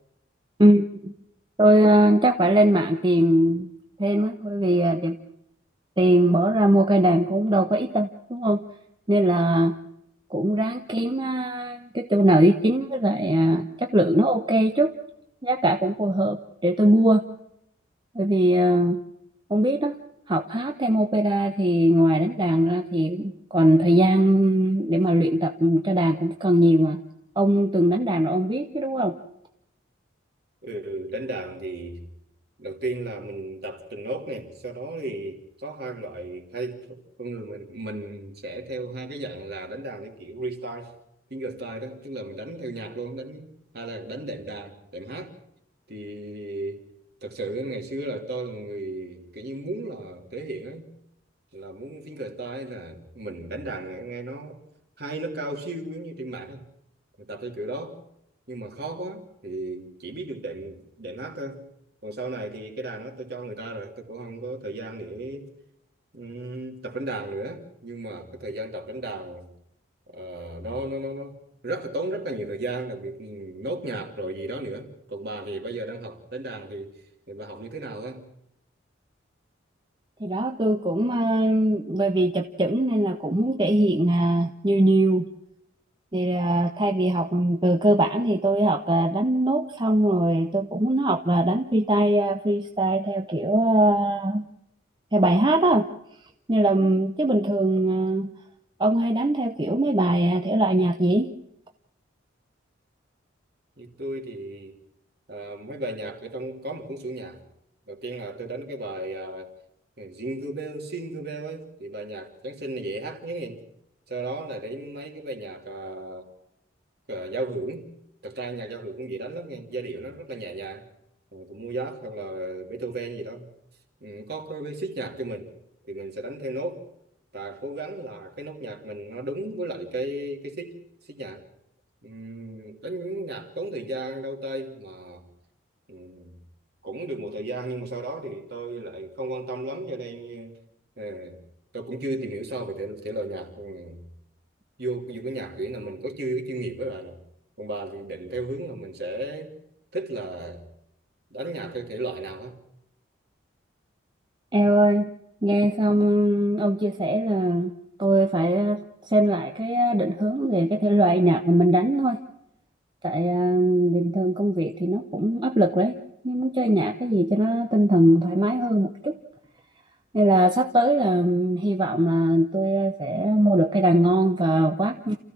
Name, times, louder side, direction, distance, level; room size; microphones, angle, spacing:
voice 1, 0.6-1.1 1.6-3.7 4.0-5.2 6.0-8.6 9.1-9.8 10.3-14.9 15.4-17.2 18.1-19.0 19.5-20.0 20.3-27.0 27.4-29.2 80.2-85.3 86.1-94.4 95.1-95.9 96.5-98.3 98.8-101.3 154.5-155.1 155.4-157.7 158.0-162.2 163.0-166.0 166.2-169.2 170.1-175.2, right 1 dB, 25° right, 0.8 m, -21 dB
voice 2, 30.6-32.0 32.6-41.0 41.3-45.3 45.9-46.9 47.2-50.9 51.5-54.6 55.0-56.6 57.2-58.0 58.5-61.7 62.0-65.5 66.1-69.5 70.1-71.4 71.6-76.9 77.3-78.3 103.8-104.8 105.3-107.4 107.9-109.5 110.0-113.6 114.1-116.3 117.1-117.9 118.2-120.9 121.3-123.5 124.0-125.5 125.9-126.8 127.3-131.4 132.0-135.2 135.9-136.4 136.8-140.5 141.0-141.4 141.7-144.0 144.8-147.2 147.6-149.5 149.9-150.6 151.3-152.6, right 2 dB, 50° right, 3.1 m, -34 dB
28.5 x 15.0 x 6.1 m
head